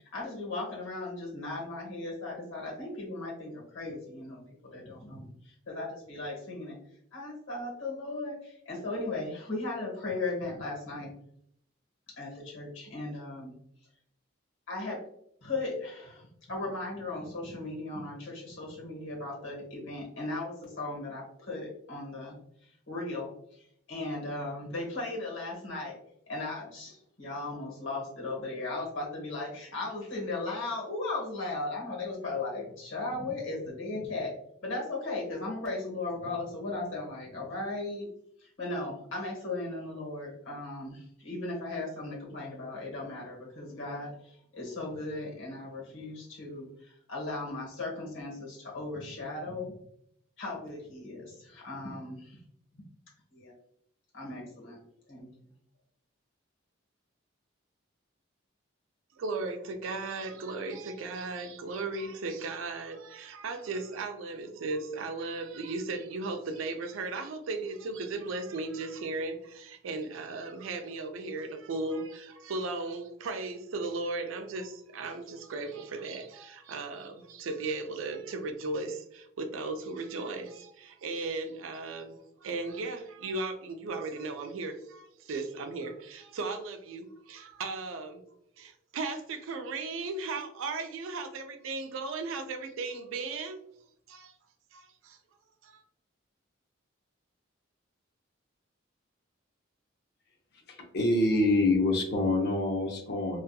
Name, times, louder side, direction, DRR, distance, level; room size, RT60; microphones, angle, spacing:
voice 1, 0.1-4.4 4.7-5.3 5.7-6.8 7.1-11.1 12.2-13.5 14.7-15.0 15.4-22.4 22.9-25.9 26.3-34.3 34.6-38.1 38.4-49.7 50.4-52.4 53.3-53.5 54.1-54.8 55.1-55.3, left 2 dB, 70° left, -2 dB, 1.1 m, -37 dB
voice 2, 59.2-88.2 88.6-93.6 94.1-94.3 94.7-95.2 95.6-95.8, right 3 dB, 80° right, 7 dB, 0.4 m, -36 dB
voice 3, 100.9-103.4, left 2 dB, 55° left, 1 dB, 0.6 m, -25 dB
2.6 x 2.3 x 2.2 m, 0.72 s
head